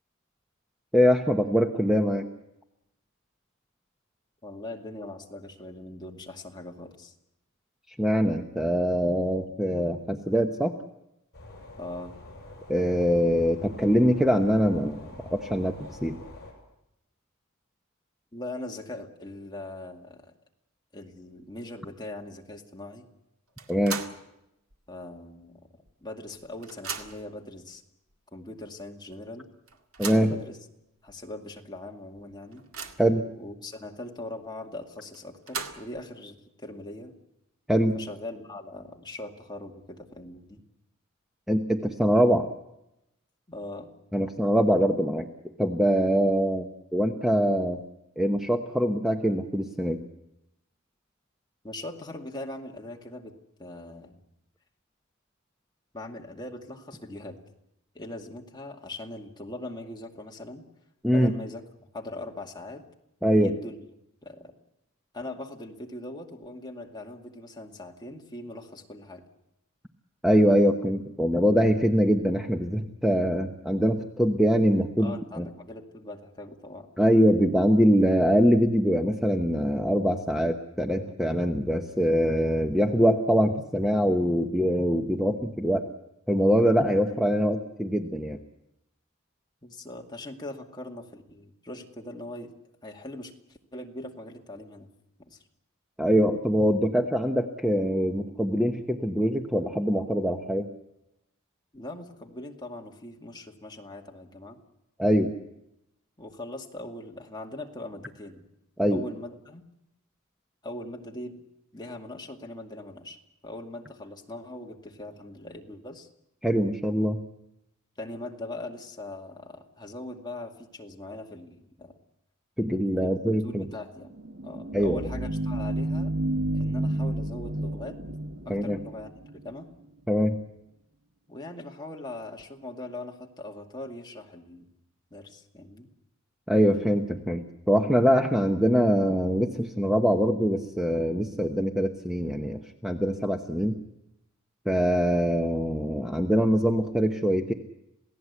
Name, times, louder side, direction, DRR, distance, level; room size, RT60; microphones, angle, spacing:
voice 1, 0.9-2.3 8.0-10.7 12.7-16.2 23.7-24.0 30.0-30.3 33.0-33.2 37.7-38.0 41.5-42.4 44.1-45.3 45.6-47.8 48.2-50.0 61.0-61.3 63.2-63.5 70.2-75.5 77.0-85.9 86.3-88.4 96.0-100.7 105.0-105.3 108.8-109.0 116.4-117.2 122.6-123.6 124.7-125.0 128.5-128.8 130.1-130.4 136.5-143.8 144.7-147.5, equal, ahead, 4 dB, 1.0 m, -23 dB
voice 2, 4.4-7.1 11.8-12.1 18.3-20.3 20.9-23.1 24.9-25.6 26.0-27.8 28.3-29.5 30.1-30.6 31.0-32.6 33.4-37.1 37.9-40.6 43.5-43.9 51.6-53.3 53.6-54.2 55.9-57.4 57.9-60.6 61.1-61.6 61.9-62.9 63.4-63.9 64.2-64.5 65.1-69.2 75.0-76.9 89.6-92.5 92.8-94.9 95.2-95.4 101.7-104.6 106.2-108.4 108.9-109.7 110.6-111.4 111.7-113.2 113.4-116.1 118.0-121.9 123.0-123.1 123.4-126.1 126.5-128.0 128.5-129.7 131.3-134.7 135.1-135.9, left 1 dB, 20° left, 1 dB, 2.2 m, -40 dB
sound 1, 11.3-16.5, left 1 dB, 50° left, 7.7 m, -45 dB
sound 2, 23.6-24.3 24.7-24.8 25.9-26.0 26.2-27.4 28.1-28.2 28.6-28.7 29.7-30.4 31.1-31.2 31.6-31.7 32.2-33.2 35.1-36.0, right 5 dB, 65° right, 2.1 m, -38 dB
sound 3, 124.1-129.6, right 1 dB, 45° right, 1.0 m, -31 dB
28.0 x 17.0 x 8.3 m, 0.87 s
head